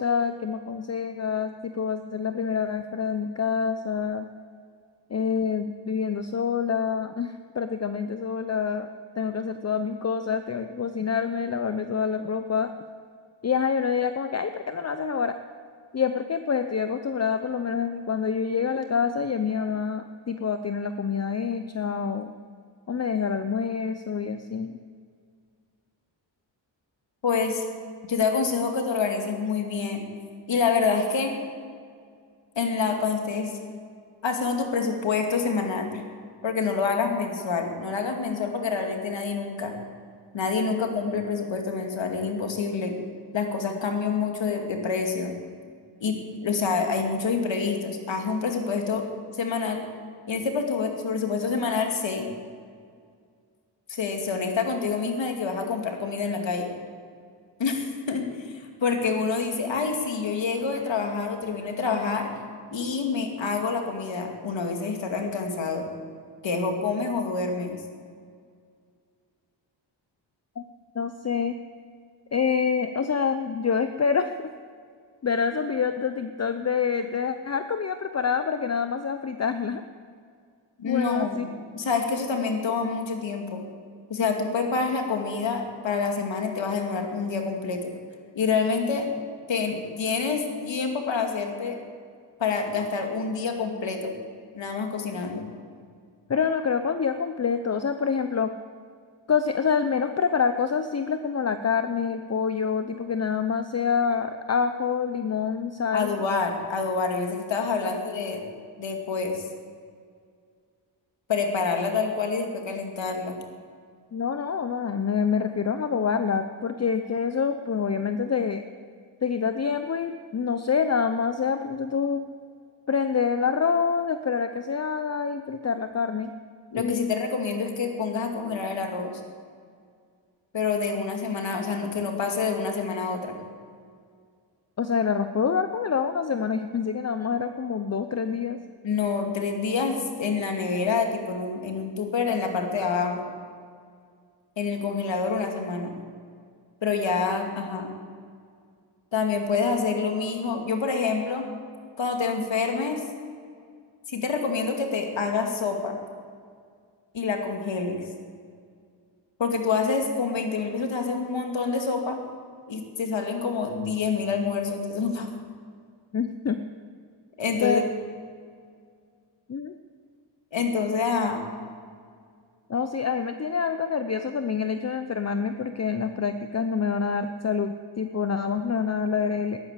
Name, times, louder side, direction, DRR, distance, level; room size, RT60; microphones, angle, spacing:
voice 1, 0.0-4.3 5.1-8.9 9.2-12.7 13.4-15.4 15.9-22.3 22.9-24.8 70.6-70.7 70.9-71.5 72.3-74.5 75.2-79.8 80.8-81.4 96.3-98.5 99.3-106.2 114.1-118.6 119.2-122.2 122.9-126.3 126.7-127.2 134.8-138.6 166.1-166.6 167.6-167.8 169.5-169.7 172.7-179.6, left 6 dB, 35° left, 9 dB, 0.7 m, -26 dB
voice 2, 27.2-27.6 28.0-30.1 30.5-31.4 32.6-33.5 34.2-35.9 36.4-39.7 40.3-43.0 43.3-45.3 46.0-49.0 49.3-49.8 50.3-52.3 53.9-56.7 57.6-58.5 58.8-62.3 62.7-65.9 66.4-67.8 80.8-81.5 81.7-83.6 84.1-87.9 88.3-89.1 89.5-91.8 92.4-94.1 94.5-95.5 105.9-108.4 108.8-109.4 111.3-113.3 126.7-129.1 130.5-133.4 138.8-143.2 144.6-145.9 146.8-147.9 149.1-151.4 152.0-153.0 154.1-156.0 157.1-158.0 159.4-162.2 162.7-165.3 167.4-167.8 170.5-171.4, left 5 dB, 70° left, 3 dB, 2.4 m, -27 dB
13.5 x 11.0 x 8.3 m, 2.1 s
cardioid pair, 65°, 46 cm